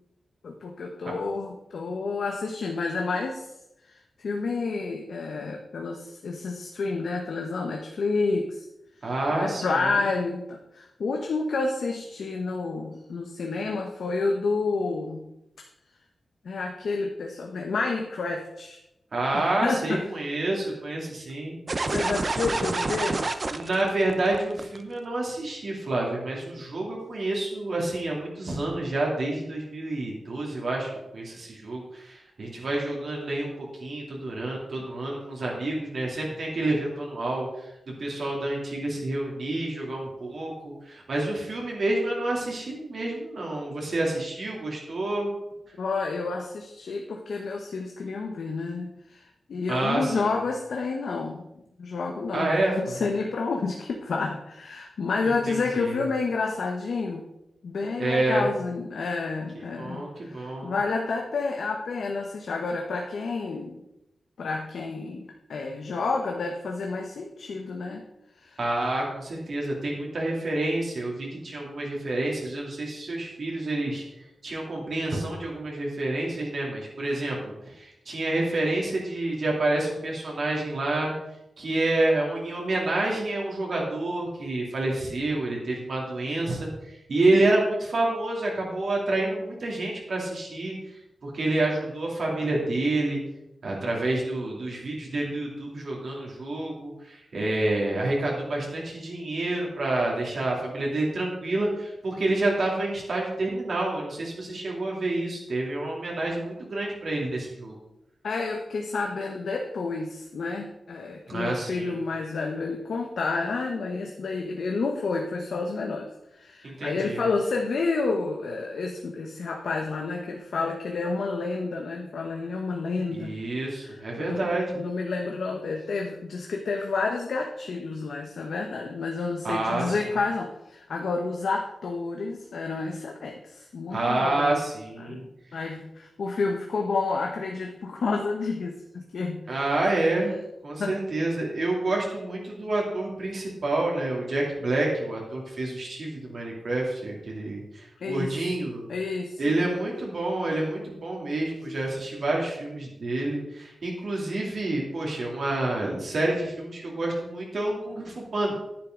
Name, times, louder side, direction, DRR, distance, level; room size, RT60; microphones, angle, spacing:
voice 1, 0.4-3.5 3.8-8.7 9.3-15.3 16.4-18.8 19.3-20.0 21.8-23.3 45.8-51.4 51.8-57.2 57.6-63.8 64.4-68.0 68.4-68.6 108.2-123.4 123.8-134.6 135.0-139.4 140.8-140.9 148.0-148.5 148.9-149.4, left 4 dB, 80° left, 2 dB, 1.1 m, -30 dB
voice 2, 9.0-10.0 19.1-21.6 23.5-45.3 49.7-50.3 52.3-53.0 55.2-56.0 58.0-58.5 59.5-60.7 68.6-74.0 74.4-81.1 81.6-90.8 91.2-93.2 93.6-107.7 111.3-111.9 116.6-117.2 123.1-124.8 129.4-130.0 133.9-135.2 139.5-140.3 140.6-148.8 149.4-158.5, right 2 dB, 55° right, -3 dB, 2.8 m, -28 dB
sound 1, 21.7-24.8, right 3 dB, 30° right, 0.7 m, -28 dB
10.5 x 10.5 x 3.9 m, 0.87 s
wide cardioid pair, 160°, 0 cm